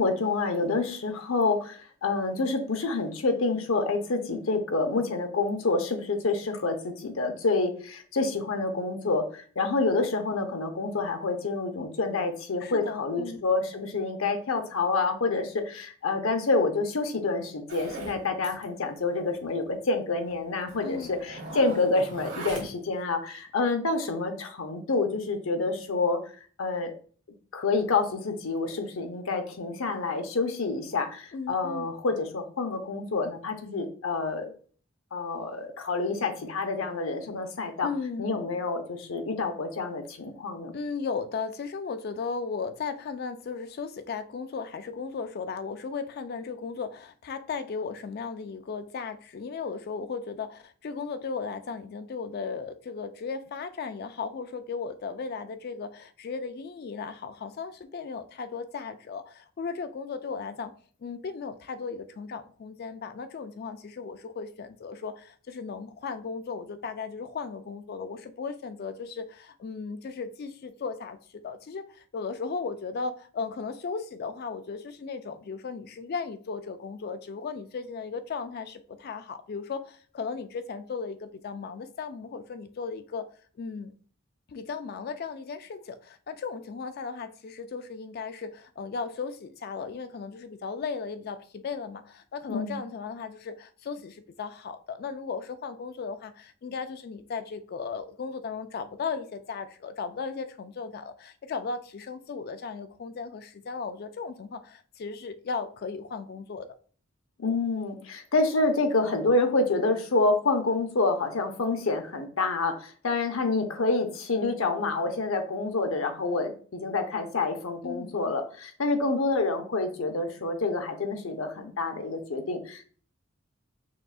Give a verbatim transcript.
生活中啊，有的时候，呃，就是不是很确定说，哎，自己这个目前的工作是不是最适合自己的、最最喜欢的工作。然后有的时候呢，可能工作还会进入一种倦怠期，会是的，考虑嗯。说是不是应该跳槽啊，或者是呃，干脆我就休息一段时间。现在大家很讲究这个什么，有个间隔年呐、或者嗯。是间隔个什么一段时间啊，嗯，到什么程度，就是觉得说，呃，可以告诉自己，我是不是应该停下来休息一下，呃，嗯嗯。或者说换个工作，哪怕就是呃呃，考虑一下其他的这样的人生的赛道，你嗯。有没有就是遇到过这样的情况呢？嗯，有的。其实我觉得我在判断就是休息该工作还是工作的时候吧，我是会判断这个工作它带给我什么样的一个价值。因为有的时候我会觉得这个工作对我来讲，已经对我的这个职业发展也好，或者说给我的未来的这个职业的意义来好，好像是并没有太多价值了。或者说这个工作对我来讲，嗯，并没有太多一个成长空间吧。那这种情况，其实我是会选择说，就是能换工作，我就大概就是换个工作的，我是不会选择就是，嗯，就是继续做下去的。其实有的时候我觉得，呃，可能休息的话，我觉得就是那种，比如说你是愿意做这个工作的，只不过你最近的一个状态是不太好，比如说可能你之前做了一个比较忙的项目，或者说你做了一个，嗯。比较忙的这样的一件事情，那这种情况下的话，其实就是应该是，呃，要休息一下了，因为可能就是比较累了，也比较疲惫了嘛。那可能这样的嗯。情况的话，就是休息是比较好的。那如果是换工作的话，应该就是你在这个工作当中找不到一些价值了，找不到一些成就感了，也找不到提升自我的这样一个空间和时间了。我觉得这种情况其实是要可以换工作的。嗯，但是这个很多人会觉得说换工作好像风险很大啊。当然他你可以骑驴找马，我现在在工作着，然后我已经在看下一份工嗯。作了。但是更多的人会觉得说，这个还真的是一个很大的一个决定。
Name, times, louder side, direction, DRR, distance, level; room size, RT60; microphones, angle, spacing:
voice 1, 0.0-26.2 26.6-26.9 27.5-34.5 35.1-37.9 38.2-40.7 92.5-92.8 107.4-122.9, left 3 dB, 75° left, 6 dB, 0.7 m, -28 dB
voice 2, 12.6-13.4 20.8-21.1 31.3-31.9 37.8-38.3 40.7-60.7 61.0-83.3 83.6-83.9 84.5-106.7 117.8-118.2, left 5 dB, 50° left, 10 dB, 0.3 m, -36 dB
Zipper (clothing), 17.7-18.2 18.4-18.6 18.9-19.0 19.4-19.5 20.3-20.4 20.7-22.9, right 2 dB, 60° right, 1.3 m, -39 dB
6.1 x 2.4 x 2.4 m, 0.44 s
head